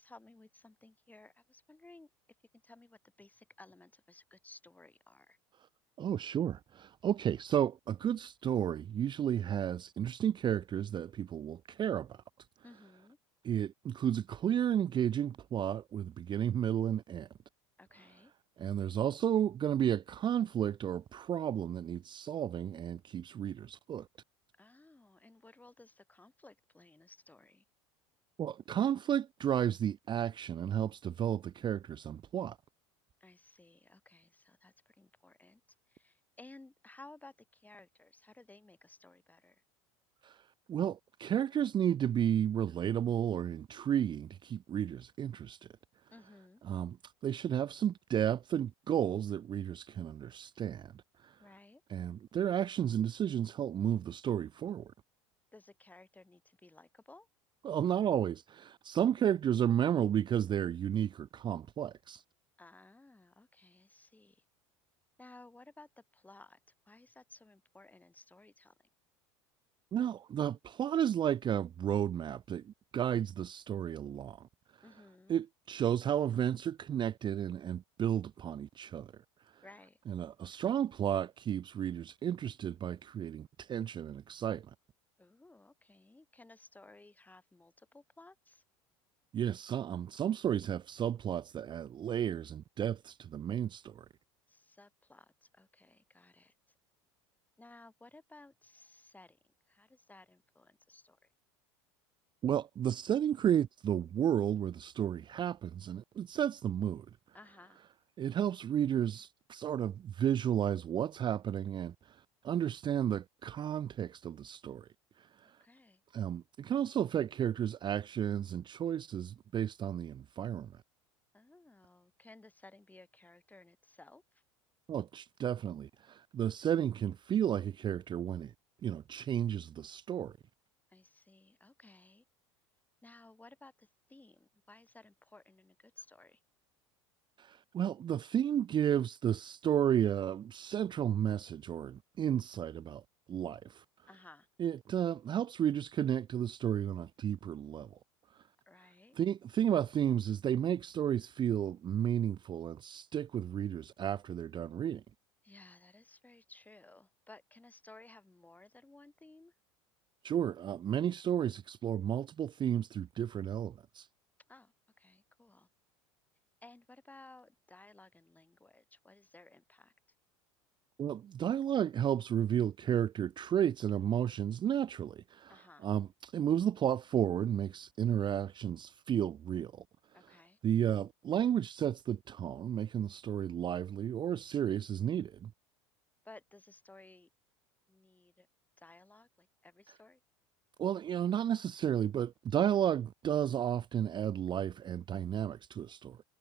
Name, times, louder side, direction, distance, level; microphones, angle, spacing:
voice 1, 0.0-2.1 2.6-5.4 12.6-13.2 17.8-18.3 24.6-27.6 33.2-35.6 35.9-39.6 46.1-46.6 51.4-51.8 55.5-57.3 62.6-64.4 65.2-66.6 66.9-68.7 74.8-75.4 79.6-80.0 85.2-88.6 94.5-96.5 97.6-101.2 107.3-107.8 115.4-116.0 121.3-124.4 130.9-132.2 133.0-136.4 144.1-144.5 148.7-149.2 155.4-159.5 164.5-165.7 166.6-169.9 175.5-175.9 180.1-180.6 186.2-187.3 187.9-188.5 188.8-190.2, left 2 dB, 10° left, 7.6 m, -58 dB
voice 2, 6.0-12.2 13.4-17.3 18.6-24.1 28.4-32.6 40.2-45.6 46.7-50.9 51.2-51.4 51.9-54.9 57.6-62.2 69.9-74.5 75.3-79.1 79.5-79.6 80.1-84.7 89.3-94.1 102.4-107.1 108.2-114.9 115.2-115.6 116.1-120.8 124.9-128.5 128.8-130.4 137.4-143.0 143.3-143.8 144.6-147.9 149.2-155.0 160.2-164.1 171.0-179.8 180.6-185.5 190.8-196.2, right 10 dB, 30° right, 0.6 m, -33 dB
figure-of-eight pair, 75°, 16 cm